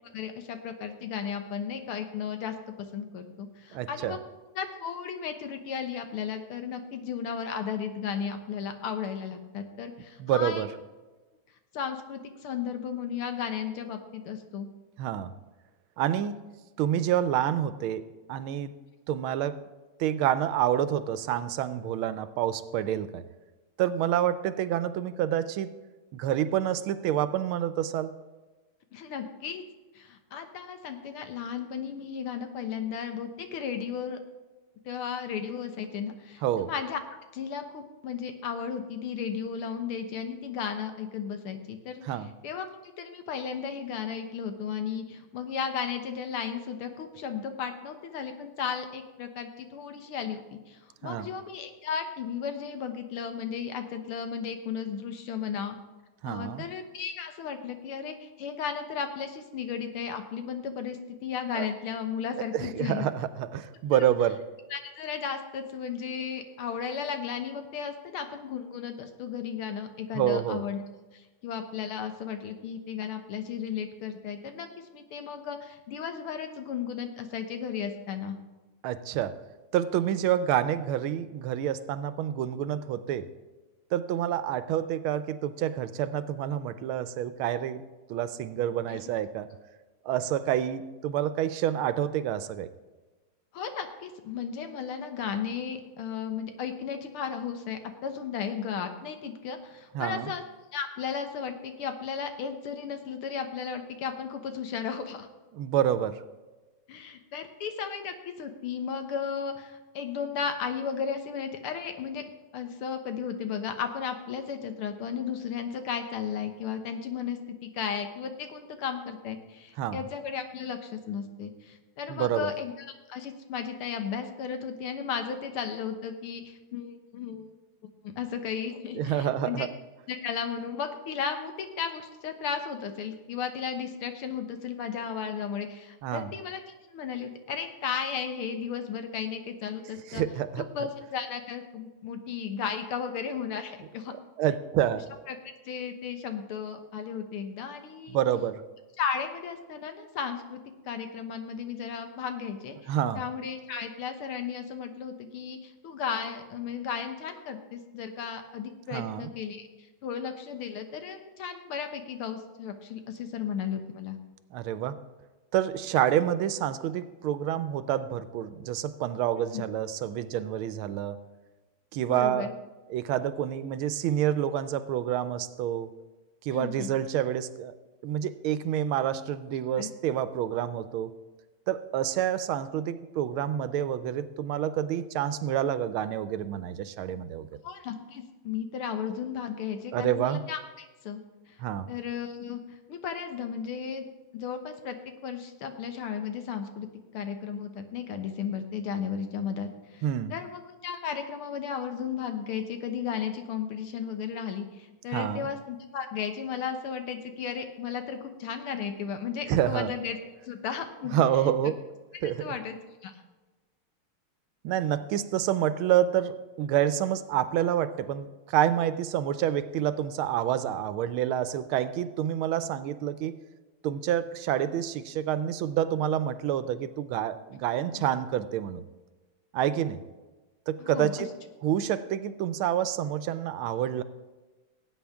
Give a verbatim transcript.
वगैरे अशा प्रकारची गाणी आपण नाही का ऐकणं जास्त पसंत करतो. आणि मग अच्छा. पुन्हा थोडी मॅच्युरिटी आली आपल्याला, तर नक्कीच जीवनावर आधारित गाणी आपल्याला आवडायला लागतात. तर हा एक बरोबर. सांस्कृतिक संदर्भ म्हणून या गाण्यांच्या बाबतीत असतो. हां. आणि तुम्ही जेव्हा लहान होते आणि तुम्हाला ते गाणं आवडत होतं, "सांग सांग भोलाना पाऊस पडेल काय?" तर मला वाटतं ते गाणं तुम्ही कदाचित घरी पण असले तेव्हा पण म्हणत असाल? नक्कीच. आता सांगते ना, लहानपणी मी हे गाणं पहिल्यांदा बहुतेक रेडिओवर तेव्हा रेडिओ असायचे ना, हो. तर माझ्या आजीला खूप म्हणजे आवड होती. ती रेडिओ लावून द्यायची आणि ती गाणं ऐकत बसायची. तर हां. तेव्हा कुठेतरी मी पहिल्यांदा हे गाणं ऐकलं होतं आणि मग या गाण्याच्या ज्या लाईन्स होत्या, खूप शब्दपाठ नव्हते झाले, पण चाल एक प्रकारची थोडीशी आली होती. मग हां. जेव्हा मी एकदा टीव्हीवर जे बघितलं, म्हणजे याच्यातलं म्हणजे एकूणच दृश्य म्हणा, अ, हां. तर ते असं वाटलं, की अरे, हे गाणं तर आपल्याशीच निगडीत आहे. आपली पण तर परिस्थिती या अ, गाण्यातल्या मुलासारखीच आहे. तर बरोबर. ते गाणं जरा जास्तच म्हणजे आवडायला लागलं आणि मग ते असतं ना, आपण गुणगुणत असतो घरी गाणं हो, एखादं हो. आवडलं किंवा आपल्याला असं वाटलं, की ते गाणं आपल्याशी रिलेट करतंय, तर नक्कीच मी ते मग अ, दिवसभरच गुणगुणत असायचे घरी असताना. अच्छा. तर तुम्ही जेव्हा गाणे घरी घरी असताना पण गुणगुणत होते, तर तुम्हाला आठवते का, की तुमच्या घरच्यांना तुम्हाला म्हटलं असेल, "काय रे, तुला सिंगर बनायचं आहे का?" असं काही तुम्हाला काही क्षण आठवते का असं काही? हो, नक्कीच. म्हणजे मला ना गाणे अ, म्हणजे ऐकण्याची फार हौस आहे. आत्तासुद्धा आहे. गात नाही तितकं, पण असं हां. असतं ना, आपल्याला असं वाटते, की आपल्याला येत जरी नसलं, तरी आपल्याला वाटते, की आपण खूपच हुशार आहोत. बरोबर. तर ती सवय नक्कीच होती. मग अ, एक-दोनदा आई वगैरे असे म्हणायचे, "अरे," म्हणजे असं कधी होते बघा, आपण आपल्याच ह्याच्यात राहतो आणि दुसऱ्यांचं काय चाललंय किंवा त्यांची मनस्थिती काय आहे किंवा ते कोणतं काम करताय, हां. याच्याकडे आपलं लक्षच नसते. तर मग अ, बरोबर. एकदा अशीच माझी ताई अभ्यास करत होती आणि माझं ते चाललं होतं, की हं, हं, हं, असं काही म्हणजे त्याला म्हणू. मग तिला बहुतेक त्या गोष्टीचा त्रास होत असेल किंवा तिला डिस्ट्रॅक्शन होत असेल माझ्या आवाजामुळे. तर हां. ती मला चिडून म्हणाली होती, "अरे काय आहे हे दिवसभर काही ना काही चालूच असतं. चुप बसून जा ना का खूप मोठी गायिका वगैरे होणार आहे किंवा अच्छा. अशा प्रकारचे ते शब्द आले होते एकदा आणि बरोबर. शाळेमध्ये असताना ना सांस्कृतिक कार्यक्रमांमध्ये मी जरा भाग घ्यायचे. हां. त्यामुळे शाळेतल्या सरांनी असं म्हटलं होतं, की "तू गाय म्हणजे गायन छान करतेस. जर का अधिक प्रयत्न हां. केले, थोडं लक्ष दिलं तर छान बऱ्यापैकी गाऊ शकशील." असे सर म्हणाले होते मला. अरे वाह! तर शाळेमध्ये सांस्कृतिक प्रोग्राम होतात भरपूर. जसं पंधरा ऑगस्ट हं, झालं, सव्वीस जानेवारी झालं किंवा बरोबर. एखादं कोणी म्हणजे सीनियर लोकांचा प्रोग्राम असतो किंवा हं, हं. रिझल्टच्या वेळेस अ, म्हणजे एक मे महाराष्ट्र दिवस बरोबर. तेव्हा प्रोग्राम होतो. तर अशा सांस्कृतिक प्रोग्राममध्ये वगैरे तुम्हाला कधी चान्स मिळाला का गाणे वगैरे म्हणायच्या शाळेमध्ये वगैरे? हो, नक्कीच. मी तर आवर्जून भाग घ्यायचे अरे कारण वाह! मला ते आवडायचं. हां. तर अ, मी बऱ्याचदा म्हणजे जवळपास प्रत्येक वर्षीच आपल्या शाळेमध्ये सांस्कृतिक कार्यक्रम होतात नाही का, डिसेंबर ते जानेवारीच्या मधात. हं. तर मग मी त्या कार्यक्रमामध्ये आवर्जून भाग घ्यायचे. कधी गाण्याची कॉम्पिटिशन वगैरे राहिली, तर हां. तेव्हा सुद्धा भाग घ्यायचे. मला असं वाटायचं, की अरे, मला तर खूप छान गाणं येते बा. म्हणजे तो माझा गैरसमज होता. हो, हो, तर हो. असं वाटायचं मला. नाही, नक्कीच तसं म्हटलं तर गैरसमज आपल्याला वाटते, पण काय माहिती समोरच्या व्यक्तीला तुमचा आवाज आवडलेला असेल. कारण की तुम्ही मला सांगितलं, की तुमच्या शाळेतील शिक्षकांनी सुद्धा तुम्हाला म्हटलं होतं, की "तू गा गायन छान करते" म्हणून. आहे की नाही? तर हो, कदाचित असू होऊ शकते, की तुमचा आवाज समोरच्यांना आवडला.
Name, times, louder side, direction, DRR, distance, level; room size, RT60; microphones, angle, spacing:
voice 1, 0.1-4.2 4.6-10.6 11.7-14.7 28.9-29.6 30.0-34.2 34.9-37.0 37.3-42.0 42.4-42.7 43.0-55.8 56.2-63.1 63.9-64.0 64.7-70.8 71.4-78.4 88.9-89.0 93.5-100.4 100.7-105.3 106.9-112.2 112.5-122.7 123.1-127.5 128.0-129.7 130.1-136.6 136.9-140.2 140.6-144.1 145.3-145.4 145.7-148.2 149.0-159.7 160.0-164.2 169.5-169.6 172.1-172.5 176.5-176.9 179.8-179.9 187.6-191.2 191.5-191.6 191.9-194.1 194.3-195.0 195.2-196.9 197.1-210.2 210.5-211.2 212.2-213.1 230.8-231.3, left 7 dB, 85° left, 7 dB, 1.9 m, -35 dB
voice 2, 3.7-4.2 10.2-10.7 15.0-15.3 16.0-16.4 16.8-18.0 18.3-18.7 19.1-19.6 20.0-23.2 23.8-25.7 26.1-28.1 36.4-36.7 42.0-42.3 51.0-51.3 56.2-56.6 61.5-61.7 62.5-64.4 70.1-70.6 78.8-79.3 79.7-83.2 83.9-87.8 88.1-89.5 90.0-92.7 99.9-100.3 105.5-106.2 119.8-120.0 122.1-122.5 128.9-129.7 136.0-136.3 140.1-140.7 144.4-145.0 148.1-148.6 152.9-153.2 158.9-159.3 164.5-165.0 165.5-171.2 171.9-172.5 172.9-175.9 176.4-177.7 178.0-181.1 181.7-187.5 189.9-190.4 191.6-191.9 200.0-200.3 205.1-205.5 209.5-209.9 211.1-211.8 212.2-212.6 214.6-223.3 223.8-228.8 229.5-230.0 230.7-231.3 231.6-234.0, right 11 dB, 80° right, 13 dB, 1.4 m, -28 dB
17.5 x 8.6 x 3.5 m, 1.2 s
omnidirectional pair, 2.3 m